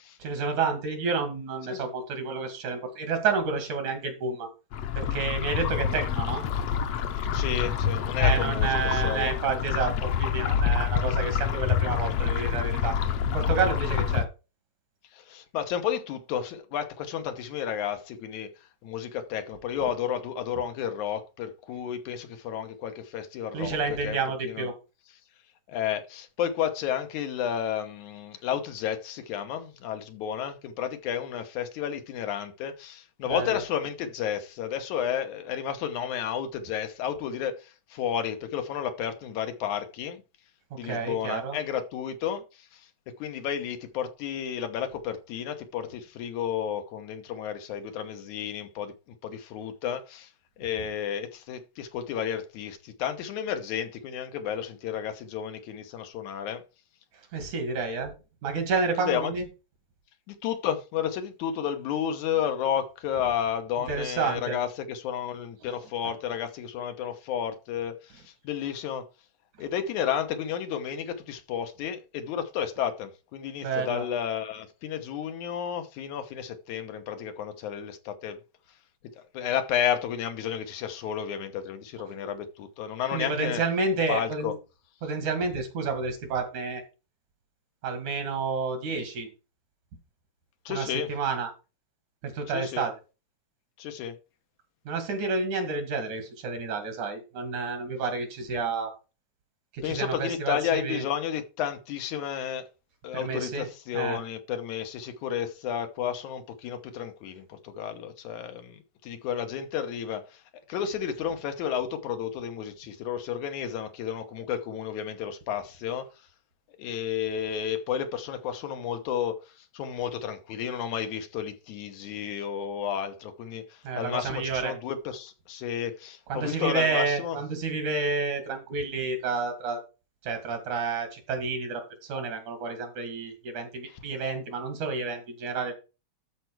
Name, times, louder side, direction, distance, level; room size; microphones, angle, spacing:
voice 1, 0.2-4.5 5.0-6.4 8.2-13.0 13.3-14.3 23.5-24.7 33.3-33.6 40.8-41.6 57.3-58.1 58.4-59.5 63.9-64.6 65.6-65.8 73.6-74.0 83.1-84.5 85.0-86.8 87.8-89.3 90.7-91.5 92.2-93.0 94.9-98.9 99.7-101.0 103.1-103.7 103.9-104.2 123.8-124.7 126.3-129.8 130.2-135.7, right 4 dB, 80° right, 3.6 m, -30 dB
sound 1, 4.7-14.2, left 7 dB, 70° left, 1.5 m, -27 dB
voice 2, 7.3-9.3 15.1-18.5 18.8-24.7 25.7-40.2 40.8-42.9 43.2-48.9 49.2-50.3 50.6-56.6 59.1-59.3 60.3-69.0 69.6-78.4 79.2-83.6 84.1-84.5 90.7-91.1 92.5-92.9 93.8-94.2 99.8-102.7 103.0-110.4 110.7-116.1 116.8-127.4, left 9 dB, 90° left, 2.4 m, -32 dB
12.5 x 4.6 x 4.8 m
omnidirectional pair, 3.3 m